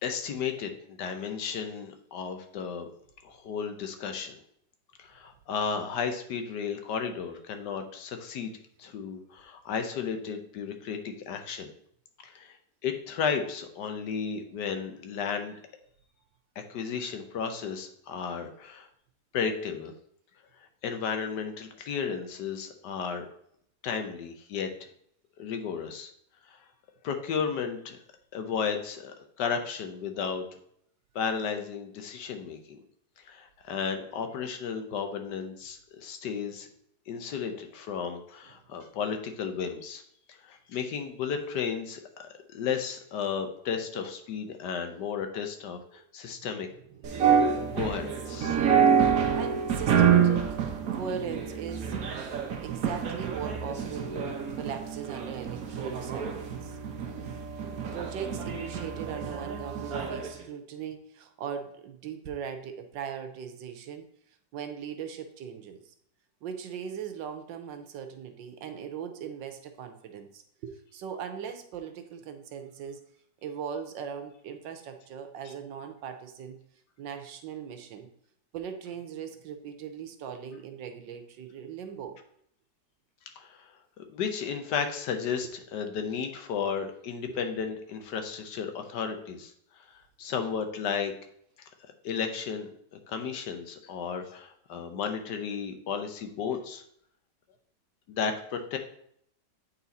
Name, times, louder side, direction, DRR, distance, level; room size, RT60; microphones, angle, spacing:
voice 1, 0.0-2.9 3.2-4.4 5.0-8.5 8.8-11.7 12.2-12.6 12.8-15.6 16.7-18.9 19.3-19.9 20.8-23.3 23.8-24.7 25.4-26.1 26.5-26.6 27.0-28.0 28.3-30.4 31.1-32.8 33.2-36.7 37.1-40.0 40.3-46.7 47.7-48.6 83.4-83.7 84.0-89.5 90.2-91.1 92.0-92.7 93.1-96.8 98.1-98.8, left 6 dB, 75° left, 6 dB, 1.4 m, -33 dB
voice 2, 46.7-47.8 48.9-50.6 50.9-51.9 52.6-54.2 54.5-56.8 57.9-64.1 64.5-65.9 66.4-73.0 73.4-76.6 77.0-78.1 78.5-82.2 85.4-85.5 87.3-87.4, right 7 dB, 85° right, 7 dB, 1.5 m, -39 dB
sound 1, 47.0-60.3, right 7 dB, 60° right, 1.3 m, -27 dB
8.4 x 4.2 x 4.1 m, 0.68 s
omnidirectional pair, 1.9 m